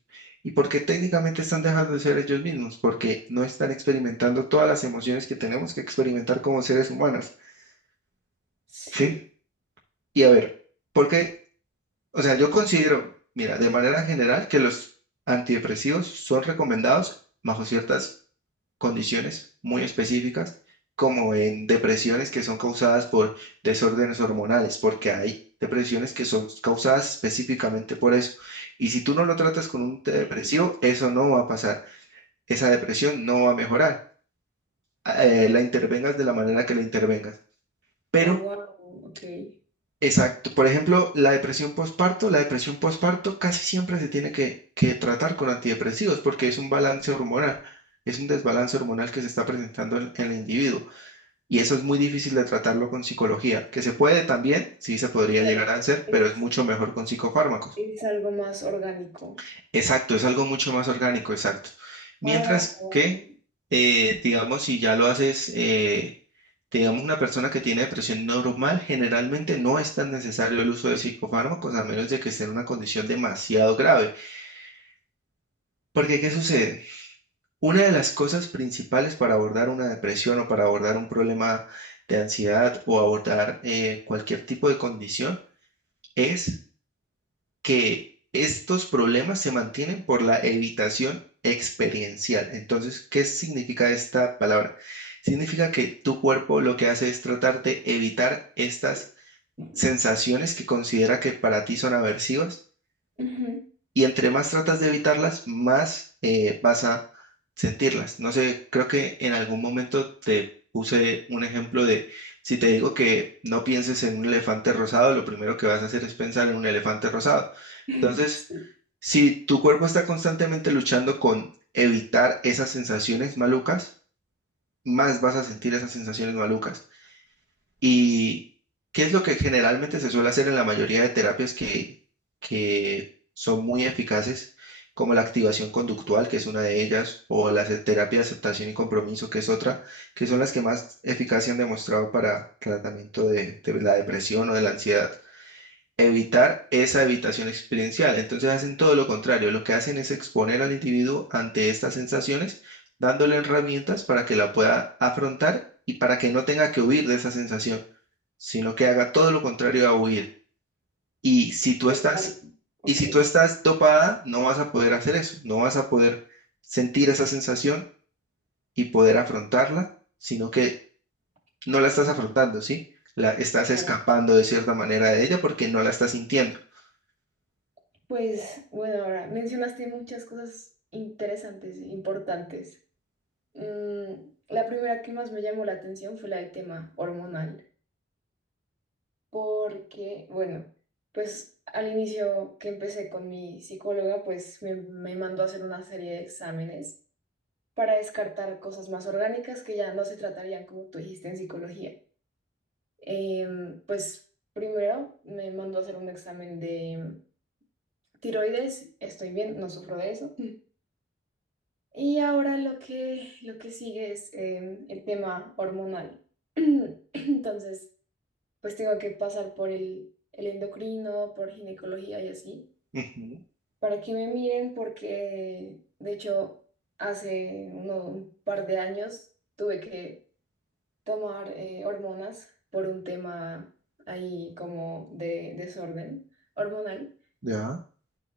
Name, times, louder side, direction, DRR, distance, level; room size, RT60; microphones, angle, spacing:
voice 1, 0.1-5.7 6.0-7.3 8.9-9.1 10.1-10.5 10.9-11.3 12.1-13.0 13.4-14.9 15.3-17.1 17.4-18.1 18.8-20.5 21.0-25.3 25.7-32.0 32.5-34.0 35.0-37.3 38.1-38.4 40.0-40.3 40.6-47.7 48.1-51.1 51.5-57.7 59.4-62.7 62.9-63.2 63.7-66.1 66.7-74.7 75.9-77.1 77.6-85.4 86.2-86.5 87.6-88.0 88.3-91.2 91.4-99.0 99.8-102.6 104.0-107.0 107.6-110.4 110.7-118.4 119.0-121.5 121.7-123.9 124.9-126.8 127.8-128.4 128.9-131.9 132.5-133.0 133.4-145.7 146.0-155.6 156.0-157.8 158.4-160.2 161.2-162.3 162.9-166.2 166.7-167.8 168.8-169.8 170.2-170.7 171.7-172.8 173.2-176.6 222.9-223.4 237.4-237.8, right 2 dB, 65° right, 0 dB, 0.9 m, -23 dB
voice 2, 8.7-9.2 30.1-30.5 38.2-39.5 55.4-55.6 56.1-56.2 57.8-59.4 62.2-63.2 99.6-99.9 103.2-103.6 117.9-118.2 118.5-118.6 161.9-162.3 163.0-163.2 173.7-174.0 178.1-180.5 180.9-182.7 183.5-187.6 189.3-190.6 191.1-191.4 191.7-196.9 197.8-201.9 203.1-204.2 204.6-207.2 208.2-210.5 211.9-216.2 216.6-217.8 218.6-220.0 220.4-222.6 223.8-226.5 227.0-229.2 229.6-230.1 231.1-232.4 232.7-233.6 234.1-236.2 236.6-237.1, right 2 dB, 40° right, 0 dB, 2.4 m, -31 dB
11.0 x 4.6 x 3.2 m, 0.40 s
head